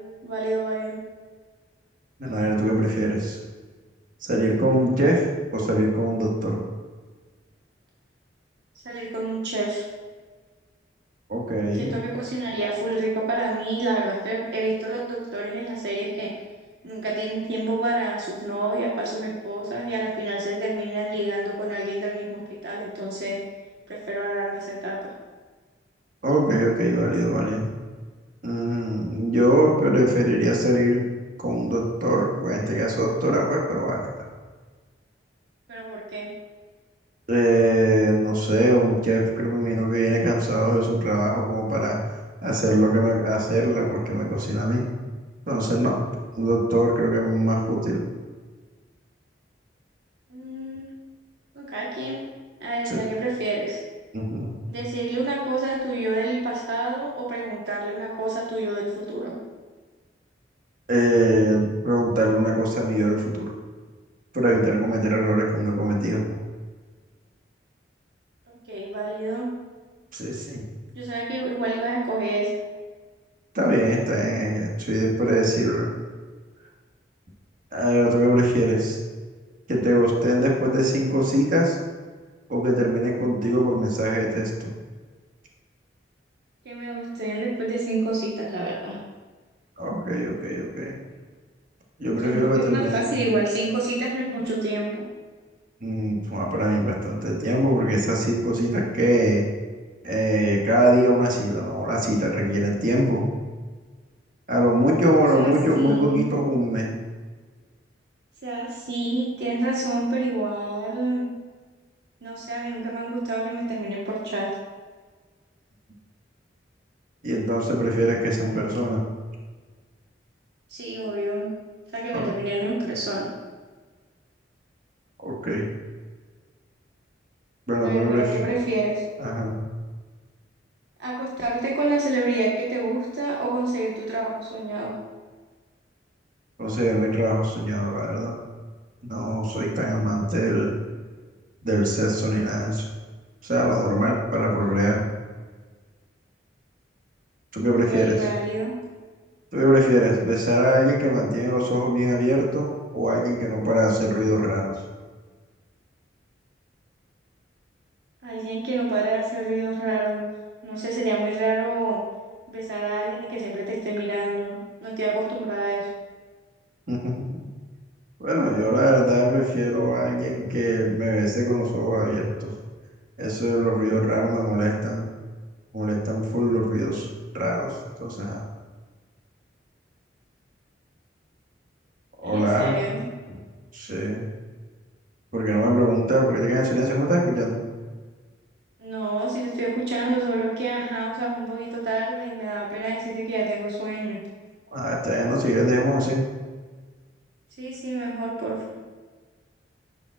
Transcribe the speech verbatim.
Valeu, valeu. Bueno, a ver, ¿tú qué prefieres? ¿Salir con un chef o salir con un doctor? Salir con un chef. Ok. Siento que cocinaría full rico para mí. La verdad es que he visto los doctores en las series que nunca tienen tiempo para sus novias, para sus esposas y al final se terminan ligando con alguien del mismo hospital. Entonces, prefiero ahorrarme esa etapa. Ok, ok, válido, válido. Mm, yo preferiría salir con un doctor, o en este caso doctora, pues, pero bueno. ¿Pero por qué? Eh, no sé, un chef que me imagino que viene cansado de su trabajo como para hacer lo que me hacer lo que me cocina a mí. Entonces, no, un doctor creo que es más útil. Mm, ok, aquí. A ver, Sí. ¿qué prefieres? Ujú. ¿Decirle una cosa a tu yo del pasado o preguntarle una cosa a tu yo del futuro? Eh, preguntarle una cosa a mi yo del futuro, para evitar cometer errores que no he cometido. Ok, válido. Sí, sí. Yo sabía que igual ibas a escoger ese. Está bien, está bien, soy de predecirlo. A ver, ¿tú qué prefieres? ¿Que te gusten después de cinco citas o que terminen contigo por mensaje de texto? Que me gustaría después de cinco citas, la verdad. Ok, ok, ok. Yo prefiero Siento que que es más fácil, terminen. igual cinco citas no es mucho tiempo. Mm, bueno, para mí bastante tiempo, porque esas cinco citas que eh, cada día una cita, ¿no? La cita requiere tiempo. A lo mucho, a O lo sea, mucho, muy sí, poquito, un mes. o sea, sí, tienes razón, pero igual, no sé, a mí nunca me han gustado que me terminen por chat. Y entonces prefieres que sea en persona. Sí, obvio. O sea, que me Oh, terminen en persona. ok. Bueno, A tú ver, qué pero ¿qué prefieres. prefieres? Ajá. ¿Acostarte con la celebridad que te gusta o conseguir tu trabajo soñado? Conseguir mi trabajo soñado, la verdad. No soy tan amante del, del sexo ni nada de eso. O sea, lo normal para procrear. ¿Tú qué Ok, prefieres? válido. ¿Tú qué prefieres? ¿Besar a alguien que mantiene los ojos bien abiertos o a alguien que no para de hacer ruidos raros? Alguien que no para de hacer ruidos raros. No sé, sería muy raro besar a alguien y que siempre te esté mirando. No estoy acostumbrada a eso. Bueno, yo la verdad prefiero a alguien que me bese con los ojos abiertos. Eso de los ruidos raros me molestan. Me molestan full los ruidos raros. Entonces, ah, ¿En hola, serio? sí. ¿Por qué no me preguntas? ¿Por qué te quedas en silencio? ¿No estás escuchando? No, si te estoy escuchando, solo que, ajá, o sea, es un poquito tarde y me da pena decirte que ya tengo sueño. Ah, está bien, no, si quieres, dejemos así. Sí, sí, mejor, por favor.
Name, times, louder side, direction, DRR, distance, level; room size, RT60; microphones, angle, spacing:
voice 1, 0.2-1.0 8.8-9.8 11.8-16.3 16.8-23.4 23.9-25.1 35.7-36.3 50.3-50.9 51.5-52.2 52.6-53.8 54.7-59.3 68.5-69.5 70.9-72.5 86.6-89.0 92.2-95.0 105.3-106.3 108.4-111.2 112.2-114.6 118.2-118.7 120.7-121.5 121.9-123.3 127.8-129.0 131.0-134.9 147.6-148.7 158.2-160.2 160.6-162.0 162.5-165.9 182.2-183.0 188.8-194.2 197.6-198.6, right 2 dB, 65° right, -3 dB, 1.2 m, -28 dB
voice 2, 2.2-3.4 4.2-5.2 5.5-6.6 11.3-11.9 26.2-27.7 28.4-31.0 31.4-34.3 37.3-42.0 42.4-44.8 45.5-46.0 46.4-48.0 52.9-53.0 54.1-54.5 60.9-63.5 64.3-66.4 70.1-70.6 73.5-75.9 77.7-79.0 79.7-81.8 82.5-84.7 89.8-91.0 92.0-93.1 95.8-99.4 100.0-103.2 104.5-106.9 117.2-119.0 122.1-122.3 125.2-125.6 127.7-128.2 129.2-129.5 136.6-138.3 139.0-140.7 141.6-142.8 143.4-145.0 147.5-148.2 149.5-154.7 166.9-167.4 168.2-172.5 173.2-175.1 175.7-177.0 177.3-178.4 182.2-182.8 183.7-184.3 185.3-187.6 194.7-196.2, right 1 dB, 50° right, -1 dB, 1.4 m, -22 dB
10.5 x 6.9 x 2.3 m, 1.4 s
head